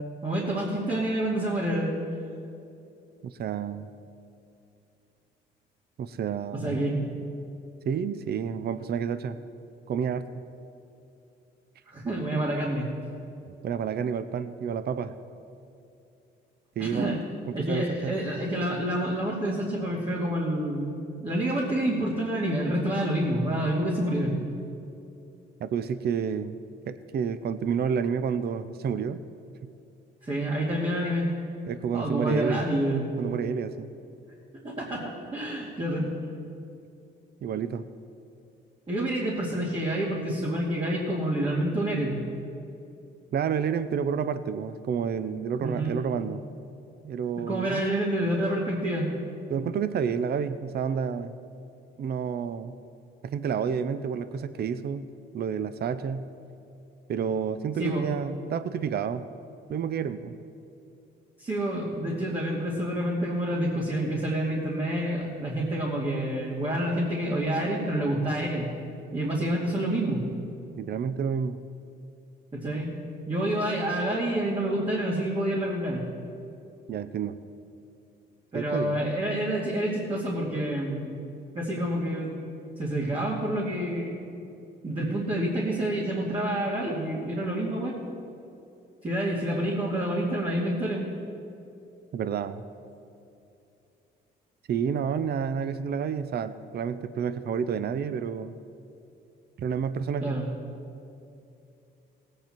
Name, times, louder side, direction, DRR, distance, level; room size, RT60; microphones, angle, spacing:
voice 1, 0.2-1.9 6.5-7.0 11.9-12.8 16.8-17.2 17.5-24.3 30.2-31.3 31.9-33.1 34.6-36.1 38.9-42.2 45.6-46.0 47.5-49.1 57.8-58.0 61.4-68.7 69.1-70.2 72.5-72.9 73.3-76.0 78.5-81.1 81.5-82.3 82.8-84.2 84.8-87.9 89.0-91.0 100.2-100.5, right 1 dB, 30° right, -6 dB, 2.5 m, -28 dB
voice 2, 3.2-3.9 6.0-6.8 7.8-9.4 9.9-10.5 12.3-12.4 13.6-15.1 16.8-17.2 17.5-18.2 25.6-26.6 26.9-29.2 29.6-29.7 31.7-32.7 33.2-33.9 37.4-37.9 43.3-46.4 47.0-47.8 49.5-51.3 52.0-52.8 53.2-55.0 55.3-56.3 57.1-59.3 59.7-60.3 70.8-71.6 76.9-77.4 78.5-79.0 92.1-92.6 94.7-98.5 99.6-100.4, right 7 dB, 55° right, 13 dB, 0.6 m, -30 dB
18.0 x 8.8 x 4.5 m, 2.7 s
cardioid pair, 90°, 20 cm